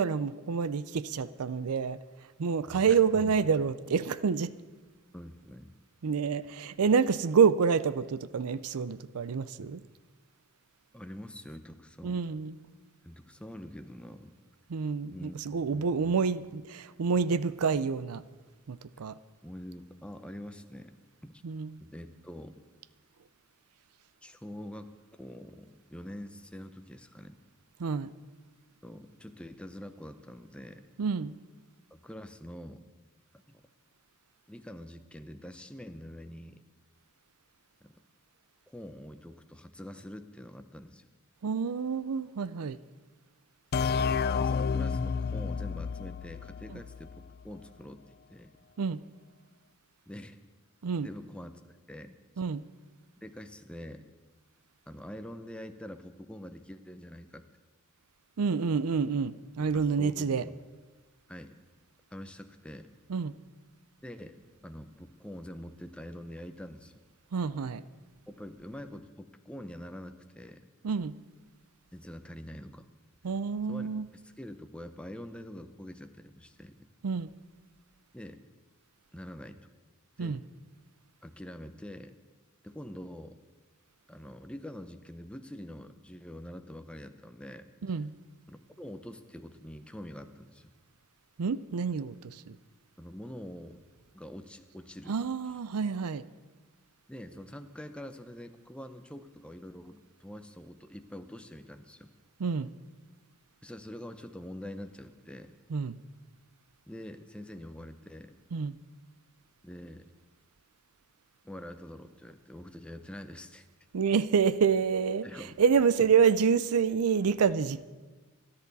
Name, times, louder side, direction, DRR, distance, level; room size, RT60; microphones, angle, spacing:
voice 1, 0.0-2.0 2.4-4.5 6.0-9.8 12.0-12.5 14.7-18.2 18.7-19.1 21.4-21.8 27.8-28.1 31.0-31.3 41.4-42.8 46.7-46.8 48.8-49.0 50.8-51.1 52.4-52.6 58.4-60.5 63.1-63.3 67.3-67.8 70.8-71.1 73.2-74.1 77.0-77.3 80.2-80.4 87.8-88.1 91.4-92.6 95.1-96.2 102.4-102.7 105.7-106.0 108.5-108.7 113.9-117.9, right 6 dB, 80° right, 17 dB, 0.5 m, -28 dB
voice 2, 2.7-3.3 5.1-5.7 10.9-12.2 13.0-14.3 15.1-15.3 15.7-16.2 19.4-20.9 21.2-21.4 21.9-22.6 24.2-27.4 28.8-30.8 31.9-32.8 33.5-33.6 34.5-36.6 37.8-38.0 38.7-41.0 44.4-48.5 50.1-50.4 51.0-52.2 53.2-54.1 54.9-57.5 59.6-60.5 61.3-61.5 62.1-62.9 64.0-67.0 68.3-70.6 71.9-72.9 73.7-76.7 78.1-78.4 79.1-79.6 80.2-80.4 81.2-82.1 82.6-83.4 84.1-88.0 88.5-90.7 93.0-93.8 94.1-95.2 97.1-102.1 103.6-105.5 106.9-108.3 109.6-110.1 111.4-113.6 115.2-115.5, equal, 5° left, 7 dB, 0.7 m, -45 dB
sound 1, 43.7-47.3, left 5 dB, 45° left, 0.3 m, -30 dB
27.0 x 10.5 x 4.1 m, 1.3 s
head